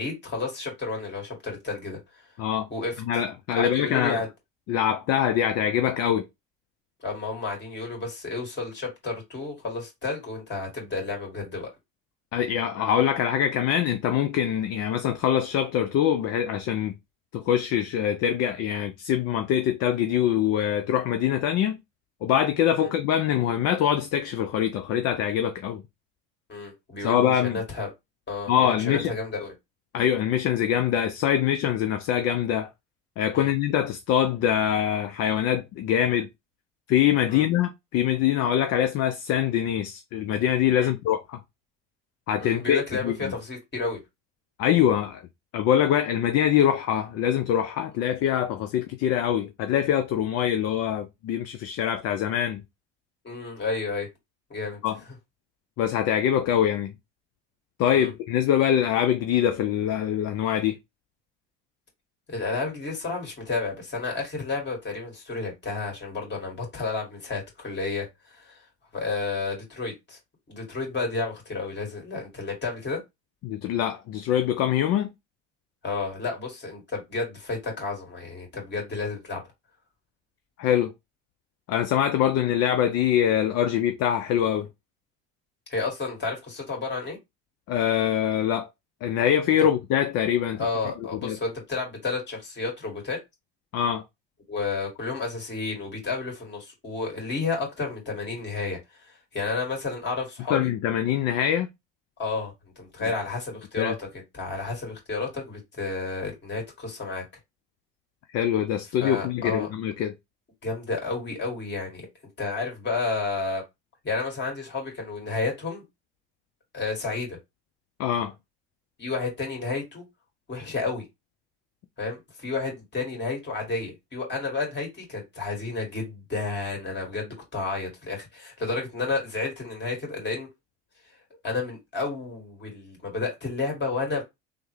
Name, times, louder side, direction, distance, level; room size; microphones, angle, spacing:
voice 1, 0.0-2.0 2.7-3.0 3.5-4.3 7.0-11.7 22.8-22.9 26.5-27.9 28.3-29.5 33.3-33.5 37.3-37.4 40.7-40.9 42.4-44.0 53.2-54.1 54.5-54.8 57.9-58.1 62.3-68.6 68.9-70.2 70.5-73.0 75.8-79.4 85.7-87.2 90.6-93.2 94.5-100.7 102.2-107.2 109.0-109.7 110.6-112.1 112.4-113.6 114.0-115.8 116.7-117.4 119.0-120.0 120.5-121.0 122.0-130.5 131.4-134.2, left 3 dB, 35° left, 2.1 m, -31 dB
voice 2, 2.4-2.7 3.0-4.2 4.7-6.2 12.3-17.0 17.3-21.8 22.2-25.8 27.0-27.6 28.5-29.1 29.9-32.7 33.2-36.3 36.9-41.4 42.3-43.3 44.6-45.2 45.5-52.6 54.8-55.0 55.8-56.9 57.8-60.8 73.4-75.1 80.6-80.9 81.7-84.7 87.7-88.7 89.0-90.6 91.1-91.4 93.7-94.0 100.5-101.7 103.0-103.1 103.8-104.0 108.3-110.1 118.0-118.3, left 10 dB, 55° left, 0.5 m, -24 dB
3.3 x 2.0 x 3.2 m
supercardioid pair, 75°, 30 cm